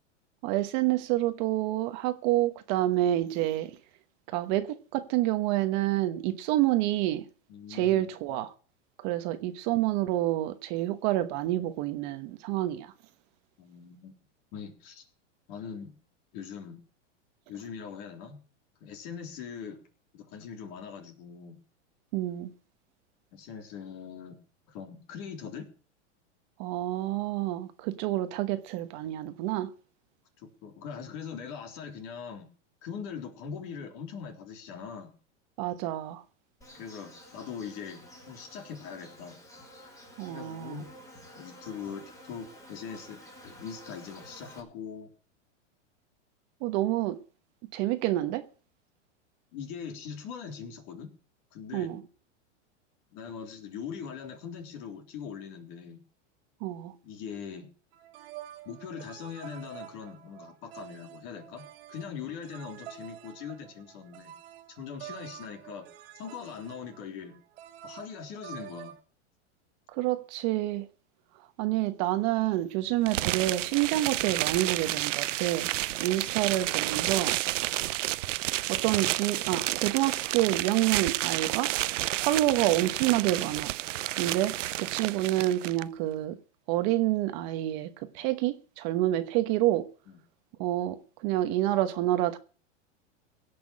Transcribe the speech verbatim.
어 에스엔에스로도 하고 그다음에 이제 그러니까 외국 같은 경우에는 입소문이 음. 제일 좋아. 그래서 입소문으로 제일 효과를 많이 보고 있는 상황이야. 어, 아니, 나는 요즘, 요즘이라고 해야 되나? 그 에스엔에스도 관심이 좀 많아가지고, 음. 에스엔에스 그런 크리에이터들? 어 그쪽으로 타겟을 많이 하는구나. 그쪽도. 그래서 그래서 내가 아싸리 그냥 그분들도 광고비를 엄청 많이 받으시잖아. 맞아. 그래서 나도 이제 좀 시작해 봐야겠다. 어. 해갖고 유튜브, 틱톡, 에스엔에스, 인스타 이제 막 시작하고 어 너무 재밌겠는데? 이게 진짜 초반에는 재밌었거든? 근데 어. 내가 봤을 때 요리 관련된 컨텐츠를 찍어 올리는데 어. 이게 목표를 달성해야 된다는 그런 뭔가 압박감이라고 해야 될까? 그냥 요리할 때는 엄청 재밌고 찍을 때 재밌었는데 점점 시간이 지나니까 성과가 안 나오니까 이게 하기가 싫어지는 거야. 그렇지. 아니, 나는 요즘에 되게 신기한 것들을 많이 보게 되는 것 같아. 인스타를 보면서 어떤 중, 아, 고등학교 이 학년 아이가 팔로워가 엄청나게 많아. 근데 그 친구는 그냥 그 어린 아이의 그 패기? 젊음의 패기로, 어, 그냥 이 나라 저 나라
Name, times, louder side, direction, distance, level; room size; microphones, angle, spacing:
voice 1, 0.4-3.7 4.3-7.2 7.7-8.5 9.0-12.9 22.1-22.5 26.6-29.7 35.6-36.2 40.2-40.8 46.6-47.2 47.7-48.5 51.7-52.0 56.6-56.9 69.9-70.9 71.6-75.7 76.0-77.4 78.5-81.7 82.2-83.7 84.2-86.4 86.7-89.9 90.6-91.0 91.2-92.4, right 15 dB, 40° right, 1.2 m, -28 dB
voice 2, 7.5-8.1 9.3-9.5 13.6-14.1 14.5-15.0 15.5-15.9 16.3-16.8 17.5-18.4 18.8-19.8 20.1-21.6 23.3-24.4 24.7-25.7 30.4-32.5 32.8-35.1 36.7-39.4 40.3-40.8 41.4-45.1 49.5-51.1 51.5-51.9 53.1-56.0 57.0-57.7 58.7-61.6 61.9-64.3 64.8-65.9 66.1-67.4 67.8-68.9 77.7-77.8 84.2-84.4 90.1-90.2, left 6 dB, 40° left, 3.6 m, -41 dB
Insect, 36.6-44.6, equal, 10° left, 3.6 m, -51 dB
vov teclado, 57.9-69.0, right 12 dB, 55° right, 1.8 m, -48 dB
sound 1, 73.1-85.8, right 16 dB, 85° right, 0.6 m, -30 dB
17.0 x 6.2 x 8.6 m
supercardioid pair, 160°, 37 cm